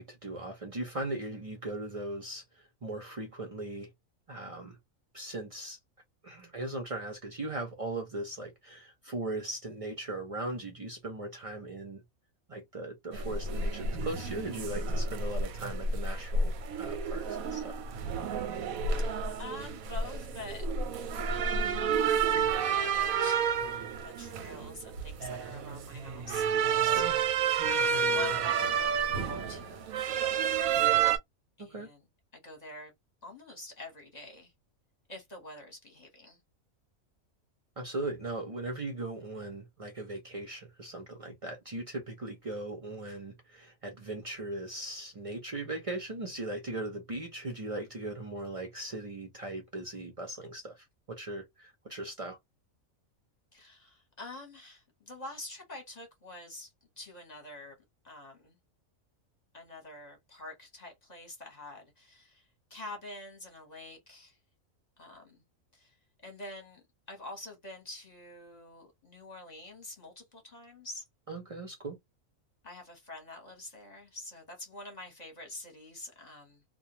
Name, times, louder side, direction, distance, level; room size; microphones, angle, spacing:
voice 1, 0.0-3.9 4.3-4.8 5.1-5.8 6.2-12.0 12.5-17.7 26.9-27.1 31.6-31.9 37.8-52.4 71.3-72.0, right 2 dB, 50° right, 0.4 m, -39 dB
sound 1, 13.1-31.2, right 6 dB, 90° right, 1.0 m, -30 dB
voice 2, 19.0-20.7 21.5-27.1 27.5-30.0 31.6-32.0 32.4-32.9 33.2-34.5 35.1-36.4 53.5-57.8 58.0-58.6 59.5-64.4 65.0-65.4 65.7-66.0 66.2-71.1 72.6-76.6, left 2 dB, 35° left, 0.8 m, -46 dB
2.3 x 2.2 x 2.8 m
omnidirectional pair, 1.4 m